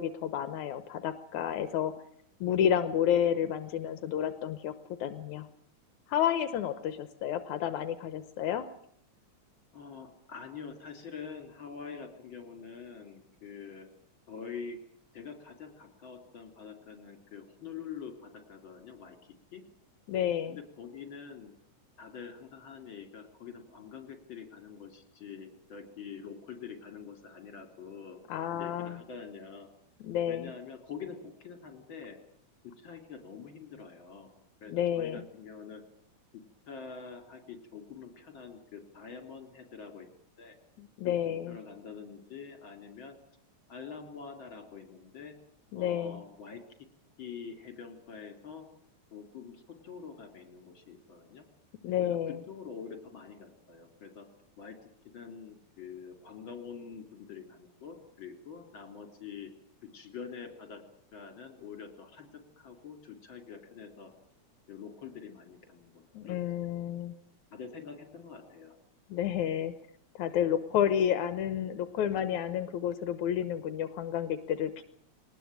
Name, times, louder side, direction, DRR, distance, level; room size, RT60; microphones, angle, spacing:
voice 1, 0.0-1.9 2.4-4.7 5.0-5.5 6.1-8.7 20.1-20.6 28.3-29.0 30.0-30.5 34.6-35.2 40.8-41.5 45.7-46.2 51.8-52.4 66.1-67.1 69.1-69.7 70.2-74.8, left 9 dB, 85° left, 11 dB, 2.5 m, -30 dB
voice 2, 9.7-13.9 14.3-14.8 15.1-19.2 19.5-19.6 20.5-21.6 22.0-29.7 30.3-32.2 32.8-34.3 34.6-35.8 36.3-40.1 40.4-40.6 41.0-43.2 43.7-45.4 45.7-46.9 47.2-48.7 49.1-51.5 52.0-54.3 54.6-59.5 59.8-60.8 61.1-64.1 64.7-66.4 67.5-68.8, left 6 dB, 40° left, 6 dB, 4.2 m, -45 dB
22.5 x 19.5 x 9.1 m, 0.66 s
omnidirectional pair, 3.3 m